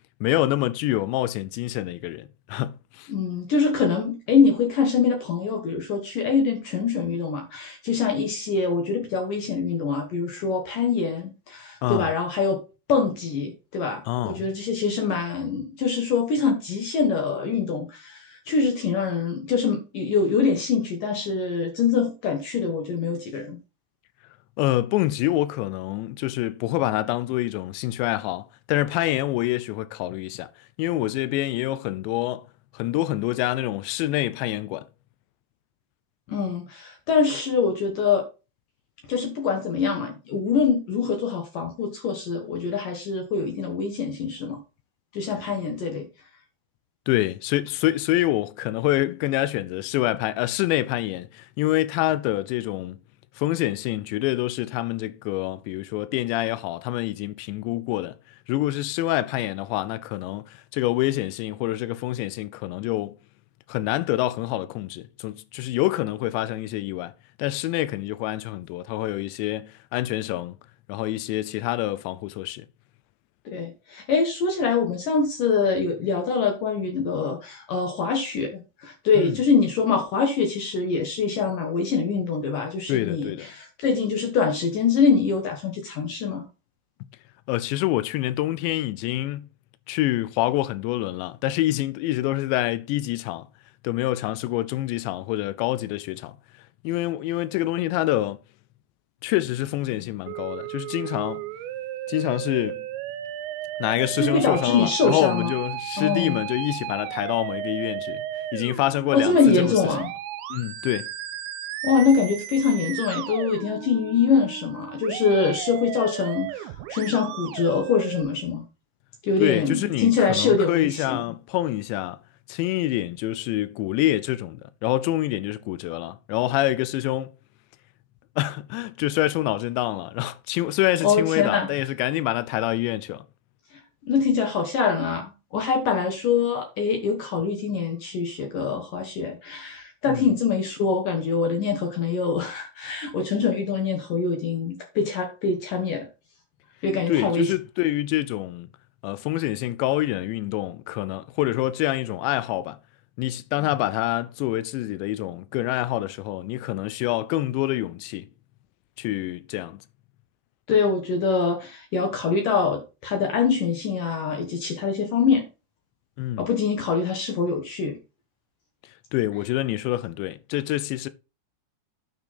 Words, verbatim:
没有那么具有冒险精神的一个人。嗯，就是可能，哎，你会看身边的朋友，比如说去，哎，有点蠢蠢欲动嘛，就像一些我觉得比较危险的运动啊，比如说攀岩，对吧？嗯，然后还有蹦极，对吧？我觉嗯，得这些其实蛮，就是说非常极限的运动，确实挺让人就是有有有点兴趣，但是真正敢去的，我觉得没有几个人。呃，蹦极我可能就是不会把它当做一种兴趣爱好，但是攀岩我也许会考虑一下，因为我这边也有很多很多很多家那种室内攀岩馆。嗯，但是我觉得，就是不管怎么样嘛，无论如何做好防护措施，我觉得还是会有一定的危险性，是吗？就像攀岩这类。对，所以所以所以我可能会更加选择室外攀呃室内攀岩，因为它的这种风险性绝对都是他们这个比如说店家也好，他们已经评估过的。如果是室外攀岩的话，那可能这个危险性或者这个风险性可能就很难得到很好的控制，总就是有可能会发生一些意外。但室内肯定就会安全很多，它会有一些安全绳，然后一些其他的防护措施。对，哎，说起来，我们上次有聊到了关于那个呃滑雪，对，就嗯，是你说嘛，滑雪其实也是一项蛮危险的运动，对吧？就是对的，对你的。最近就是短时间之内，你有打算去尝试吗？呃，其实我去年冬天已经去滑过很多轮了，但是一直一直都是在低级场，都没有尝试过中级场或者高级的雪场，因为因为这个东西它的确实是风险性蛮高的，就是经常经常是哪一个师会会兄受导致你伤了，然后我受伤吗？们就师弟哦，们就一起把他抬到某一个医院去，已经发生过哦，这么两次这种事情了。严重啊？嗯，对。哇，那感觉非常严重哎，都已经要进医院是吗？就是是会造成身上骨折或者是什么什么，有对，就是点听起来你可是有点能磕一危险。下、碰一下，轻一点就是骨裂这种的，然后重一点就是骨折了。然后还有一个师兄就摔出脑震荡了，然后轻虽然是哦轻微的，但天呐，也是赶紧把他抬到医院去了。那听起来好吓人啊！我还本来说，诶，有考虑今年去学个滑雪，但听你嗯，这么一说，我感觉我的念头可能又，我蠢蠢欲动的念头又已经被掐被掐灭了，因为感觉对，就是太危险。对于这种呃风险性高一点的运动，可能或者说这样一种爱好吧，你当他把它作为自己的一种个人爱好的时候，你可能需要更多的勇气去这样子。对，我觉得也要考虑到它的安全性啊，以及其他的一些方面，而不嗯。仅仅考虑它是否有趣。对，我觉得你说的很对，这这其实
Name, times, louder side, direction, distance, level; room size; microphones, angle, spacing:
voice 1, 0.2-3.1 11.8-12.1 14.1-14.5 24.6-30.5 30.8-32.4 32.7-34.9 47.1-53.0 53.4-58.1 58.5-63.2 63.7-67.1 67.4-70.6 70.9-72.7 79.1-79.4 82.9-83.5 87.5-89.5 89.9-93.5 93.8-96.3 96.8-98.4 99.2-101.4 102.1-102.8 103.8-108.2 108.5-109.7 110.5-111.1 119.4-122.2 122.5-127.3 128.4-133.3 140.1-140.3 147.1-148.7 149.0-152.8 153.2-158.3 159.0-159.8 166.2-166.5 169.1-171.1, left 16 dB, 85° left, 2.9 m, -26 dB
voice 2, 3.1-12.6 12.9-23.6 36.3-38.2 39.1-44.6 45.1-46.1 73.5-86.5 104.2-105.5 106.0-106.4 109.1-110.1 111.8-118.6 119.2-121.2 131.0-131.7 134.1-146.1 146.8-147.5 160.7-165.5 166.4-168.0, left 5 dB, 65° left, 2.3 m, -24 dB
Musical instrument, 100.3-118.2, right 13 dB, 85° right, 3.0 m, -34 dB
9.3 x 5.9 x 4.2 m
omnidirectional pair, 5.2 m